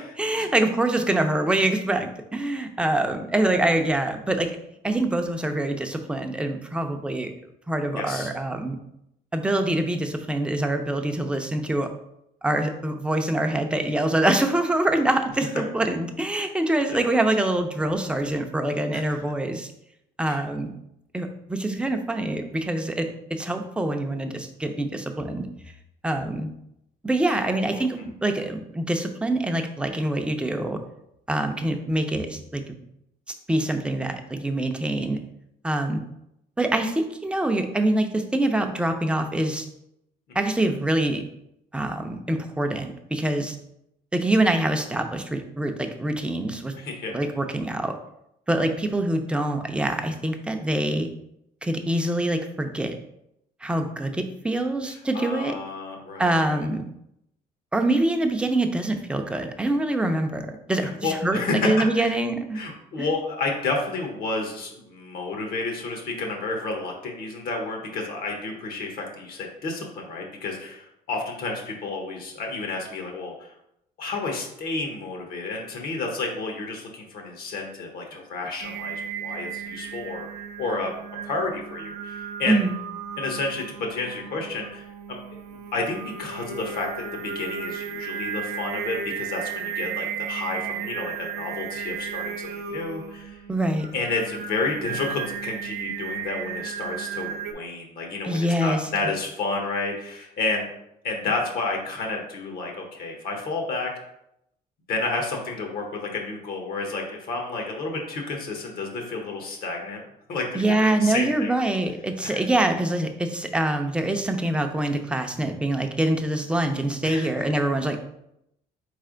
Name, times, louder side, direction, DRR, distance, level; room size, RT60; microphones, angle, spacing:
voice 1, 0.2-4.5 4.8-7.3 7.7-8.8 9.3-11.9 12.4-19.7 20.2-20.7 21.1-25.5 26.0-26.5 27.0-30.8 31.3-32.6 33.5-35.2 35.6-36.0 36.6-39.7 40.3-41.2 41.7-43.6 44.1-46.7 47.1-47.9 48.5-51.1 51.6-52.9 53.6-55.6 56.2-56.8 57.7-62.6 63.0-63.1 82.5-82.7 93.5-93.9 98.2-98.9 110.5-118.0, right 1 dB, 5° right, 5 dB, 0.5 m, -25 dB
voice 2, 7.9-8.3 16.3-16.5 16.9-17.1 18.9-19.2 20.2-20.4 27.3-27.4 27.7-27.8 40.3-40.4 46.8-47.2 55.1-56.7 60.8-62.1 62.5-73.5 74.0-80.3 80.6-80.9 81.2-82.6 83.2-85.2 85.5-93.4 93.9-100.7 101.0-103.9 104.9-110.0 110.3-111.5 112.2-112.4 117.0-117.3, left 3 dB, 60° left, 2 dB, 1.0 m, -31 dB
Singing, 78.6-97.5, right 7 dB, 70° right, 0.5 m, -34 dB
4.2 x 3.3 x 3.8 m, 0.78 s
cardioid pair, 110°, 17 cm